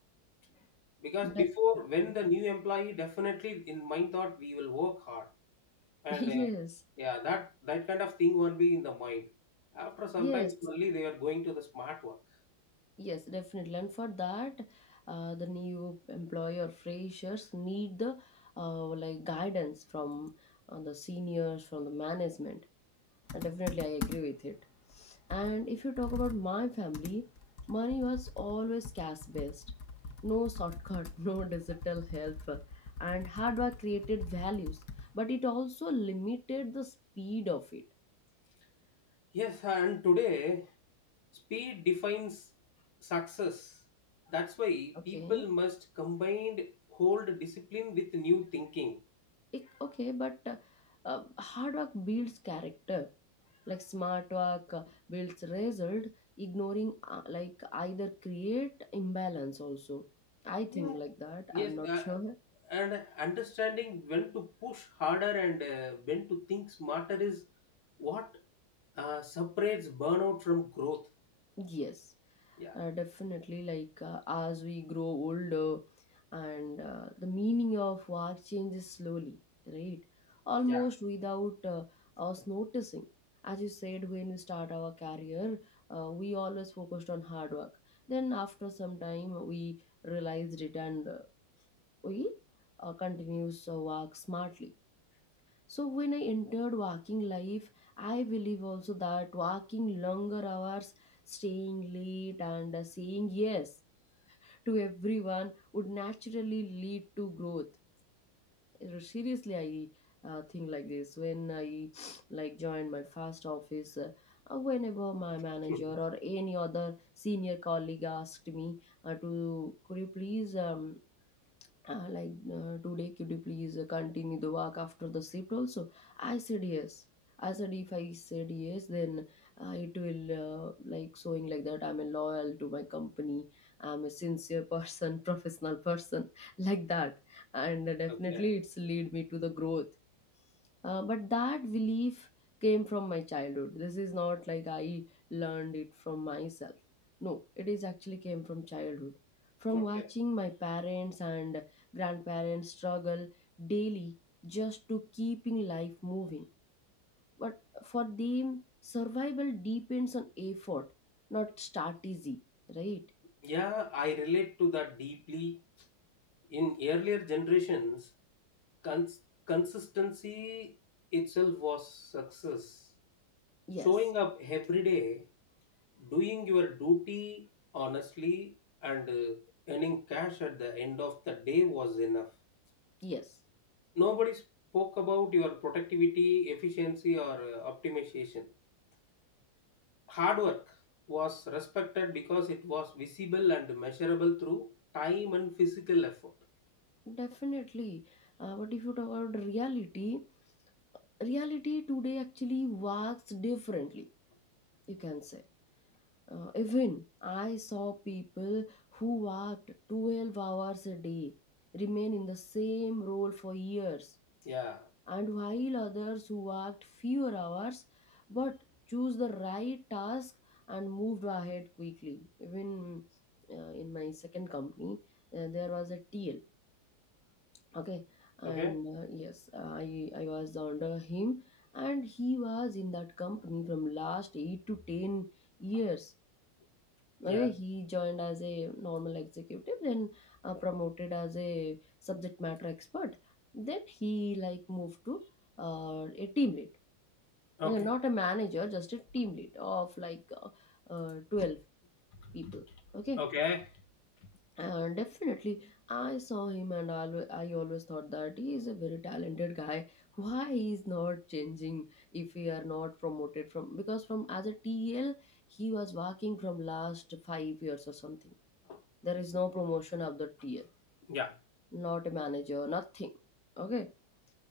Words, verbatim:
Because That's before, when the new employee, definitely in my thought, we will work hard, and uh, yes, yeah, that that kind of thing won't be in the mind. After some time, yes. only they are going to the smart work. Yes, definitely. And for that, uh, the new employee or freshers need the uh, like guidance from uh, the seniors, from the management. And definitely, I agree with it. And if you talk about my family, money was always cash based. No shortcut, no digital help, and hard work created values, but it also limited the speed of it. Yes, and today speed defines success. That's why people Okay. must combine hold discipline with new thinking. It, okay, but uh, uh, hard work builds character. Like smart work uh, builds result. Ignoring uh, like either create imbalance also. I think Yeah. like that. I'm Yes, not uh, sure. and understanding when to push harder and uh, when to think smarter is what uh, separates burnout from growth. Yes, Yeah. uh, definitely. Like uh, as we grow older, and uh, the meaning of work changes slowly, right? Yeah. Almost without uh, us noticing. As you said, when we start our career, uh, we always focused on hard work. Then after some time, we realized it, and uh, we uh, continues to work smartly. So when I entered working life, I believe also that working longer hours, staying late, and uh, saying yes to everyone would naturally lead to growth. Uh, Seriously, I uh, think like this. When I like joined my first office, uh, uh, whenever my manager or any other senior colleague asked me uh, to, could you please um, uh, like uh, today could you please uh, continue the work after the shift also, I said yes. I said if I said yes, then uh, it will uh, like showing like that I'm a loyal to my company, I'm a sincere person professional person like that. And uh, Okay. definitely it's lead me to the growth. Uh, but that belief came from my childhood. This is not like I learned it from myself. No, it is actually came from childhood. From Okay. watching my parents and grandparents struggle daily just to keeping life moving. But for them, survival depends on effort, not strategy, right? Yeah, I relate to that deeply. In earlier generations, cons- consistency itself was success. Showing Yes. up every day, doing your duty honestly, and uh, earning cash at the end of the day was enough. Yes. Nobody spoke about your productivity, efficiency, or uh, optimization. Hard work was respected because it was visible and measurable through time and physical effort. Definitely. Uh, but if you talk about reality, reality today actually works differently, you can say. Uh, even I saw people who worked twelve hours a day remain in the same role for years, Yeah. and while others who worked fewer hours but choose the right task and moved ahead quickly. Even uh, in my second company, uh, there was a T L. Okay, Okay. and uh, yes, I I was under him, and he was in that company from last eight to ten years. Yeah. Okay, he joined as a normal executive, then uh, promoted as a subject matter expert. Then he like moved to uh, a team lead. Okay, Okay. not a manager, just a team lead of like uh, uh, twelve people. Okay, Okay. and definitely I saw him, and I always, I always thought that he is a very talented guy. Why he is not changing if we are not promoted from, because from as a T L he was working from last five years or something. There is no promotion of the T L, Yeah. not a manager, nothing. Okay,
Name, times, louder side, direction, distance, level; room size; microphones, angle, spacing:
voice 1, 1.0-5.3 6.0-6.5 7.0-9.3 9.7-12.2 39.3-40.7 41.5-42.4 43.0-43.7 44.3-49.0 60.7-61.0 61.5-62.2 62.7-67.4 68.0-68.3 69.0-71.0 72.6-72.8 80.7-80.8 115.7-115.8 138.1-138.4 149.7-150.1 163.4-165.6 166.5-168.1 168.8-169.2 169.5-170.7 171.1-172.8 173.8-175.2 176.0-177.5 177.7-178.5 178.8-179.4 179.7-182.3 184.0-184.4 184.7-188.5 190.1-190.6 191.1-194.7 194.9-196.3 214.5-214.9 228.4-228.8 237.3-237.5 247.6-247.9 252.4-252.6 253.2-253.7 268.7-268.8 271.1-271.4, left 5 dB, 85° left, 2.4 m, -32 dB
voice 2, 6.1-6.7 10.2-10.5 13.0-22.6 23.3-24.6 24.9-27.3 27.7-29.6 30.2-37.8 45.1-45.4 49.5-50.7 51.0-53.1 53.7-60.0 60.4-62.3 71.6-72.1 72.7-75.8 76.3-79.4 79.7-80.0 80.5-81.9 82.2-83.1 83.4-85.6 85.9-87.7 88.1-89.8 90.0-91.3 92.0-92.3 92.8-94.7 95.7-103.7 104.4-107.7 108.8-109.9 110.2-114.1 114.5-121.0 121.8-127.0 127.4-139.9 140.8-142.3 142.6-145.0 145.3-146.7 147.2-149.1 149.6-153.3 153.6-154.1 154.4-156.5 157.4-160.9 161.3-162.4 162.7-163.0 173.7-173.9 183.0-183.4 197.1-200.2 201.2-204.1 204.9-205.4 206.3-209.6 209.9-211.3 211.7-214.2 215.1-218.6 218.9-223.0 223.5-225.0 225.3-226.4 227.7-231.4 231.7-235.3 235.6-236.1 237.2-243.2 243.5-245.2 245.6-246.7 247.6-251.6 252.3-252.6 252.9-253.2 254.6-265.1 265.5-268.3 269.0-270.6 271.7-273.1 273.6-273.9, left 2 dB, 5° left, 1.0 m, -36 dB
Computer keyboard, 23.3-24.5 24.9-25.0 25.3-35.2, left 4 dB, 55° left, 1.6 m, -42 dB
10.0 x 6.9 x 6.8 m
omnidirectional pair, 2.2 m